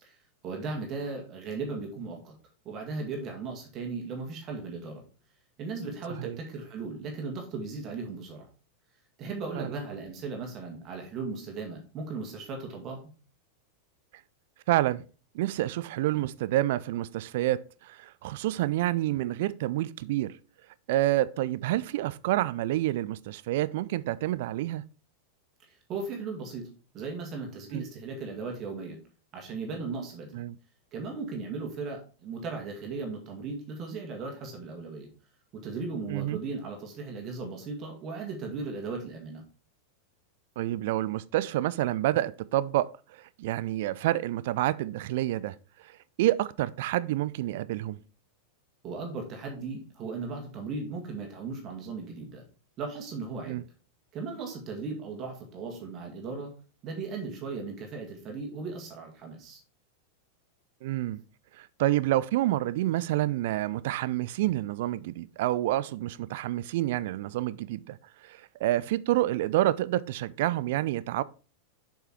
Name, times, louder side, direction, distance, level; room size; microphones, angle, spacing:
voice 1, 0.4-2.3 2.7-5.0 5.6-8.5 9.2-13.1 25.7-26.7 26.9-29.0 29.3-30.4 30.9-35.1 35.5-39.4 48.8-52.5 52.8-53.6 54.1-56.5 56.8-59.6, right 4 dB, 35° right, 2.1 m, -37 dB
voice 2, 14.7-15.0 15.3-20.4 20.9-24.8 27.7-27.8 30.3-30.5 36.1-36.4 40.6-45.6 45.8-48.0 53.4-53.6 60.8-61.2 61.6-71.2, right 15 dB, 50° right, 0.3 m, -28 dB
7.2 x 5.7 x 4.4 m
figure-of-eight pair, 90°, 0 cm